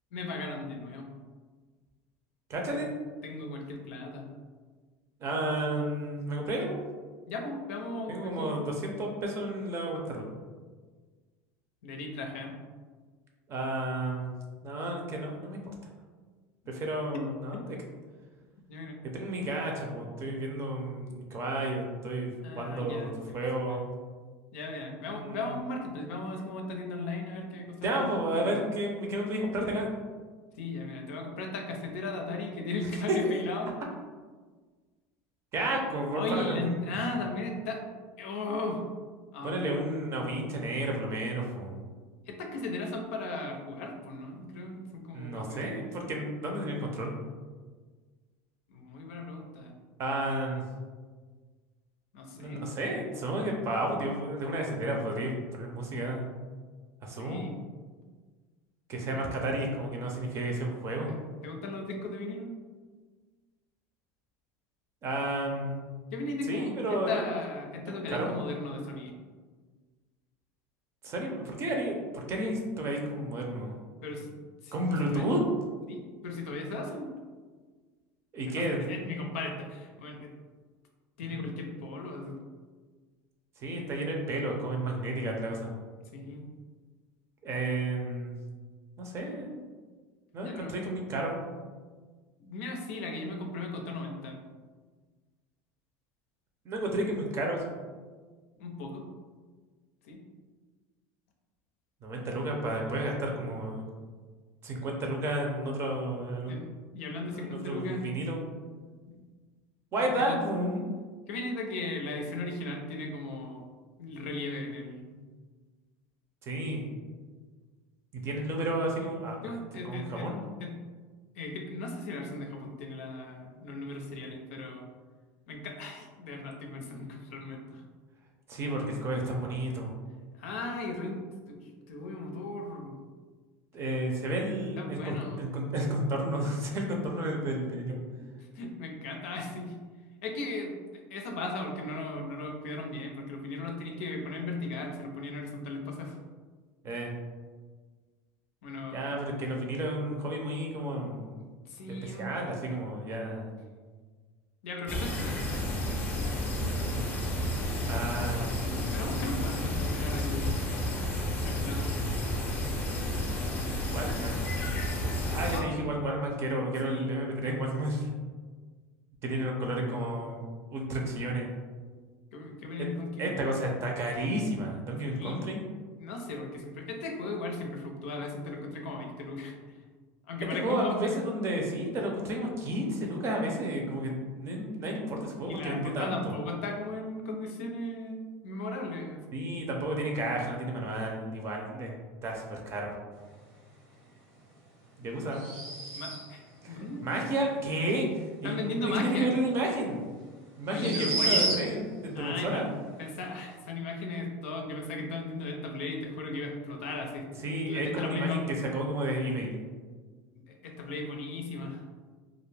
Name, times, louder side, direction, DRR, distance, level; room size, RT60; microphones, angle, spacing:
voice 1, 0.1-1.1 2.7-2.8 3.2-4.3 7.3-8.6 11.8-12.6 17.5-17.6 18.7-19.0 22.4-23.4 23.7-23.8 24.5-28.6 30.6-33.7 36.1-37.8 38.2-38.8 39.3-39.7 42.3-45.7 48.7-49.7 52.1-52.7 57.1-57.5 61.0-61.2 61.4-62.5 66.1-66.7 67.1-69.1 74.0-74.3 74.6-74.7 75.0-75.3 75.9-77.1 78.5-80.3 81.2-82.4 86.1-86.5 90.4-90.8 92.4-94.4 98.6-99.0 100.0-100.2 106.4-108.1 109.1-109.2 110.2-110.4 111.3-113.6 114.0-115.2 119.4-120.8 121.4-124.9 125.5-127.8 130.3-133.0 134.8-135.4 138.1-138.3 138.5-139.8 140.2-146.2 148.6-149.0 151.4-152.3 152.6-152.8 154.6-155.5 158.9-160.7 161.4-161.9 165.5-165.9 166.8-167.1 172.3-173.4 175.1-175.4 176.0-179.8 180.3-181.1 185.5-189.4 195.9-197.1 198.4-199.3 200.7-201.4 202.1-202.6 203.0-207.3 207.7-208.5 210.5-211.8, left 2 dB, 90° left, 3 dB, 0.5 m, -37 dB
voice 2, 2.5-2.9 5.2-6.8 8.1-10.4 13.5-14.3 14.6-15.6 16.7-17.8 19.0-23.8 25.1-25.4 27.8-29.9 33.1-33.4 35.5-36.8 39.4-41.8 45.1-47.2 50.0-50.7 52.3-56.3 57.0-57.5 58.9-61.1 65.0-65.8 66.5-67.2 67.9-68.3 71.0-73.8 74.7-75.4 78.3-78.9 81.2-81.5 83.6-85.7 87.4-88.4 89.0-89.7 90.3-91.4 96.6-97.7 102.0-103.8 104.6-106.5 107.3-108.4 109.9-110.9 116.4-116.9 118.1-119.6 119.8-120.4 128.5-129.9 133.7-138.0 146.8-147.1 148.9-151.4 152.0-153.5 157.9-158.5 163.9-164.5 165.3-168.1 169.2-171.5 173.2-175.6 180.6-186.4 189.3-192.9 195.0-195.4 196.6-200.1 200.6-202.7 207.4-208.4 208.7-209.6, right 1 dB, 40° right, 1 dB, 0.6 m, -32 dB
sound 1, 154.9-165.6, left 1 dB, 25° left, 0.5 m, -31 dB
sound 2, 195.3-196.4 199.5-199.6 200.7-201.9, right 2 dB, 70° right, 0.9 m, -30 dB
2.4 x 2.1 x 3.2 m, 1.4 s
supercardioid pair, 120°, 7 cm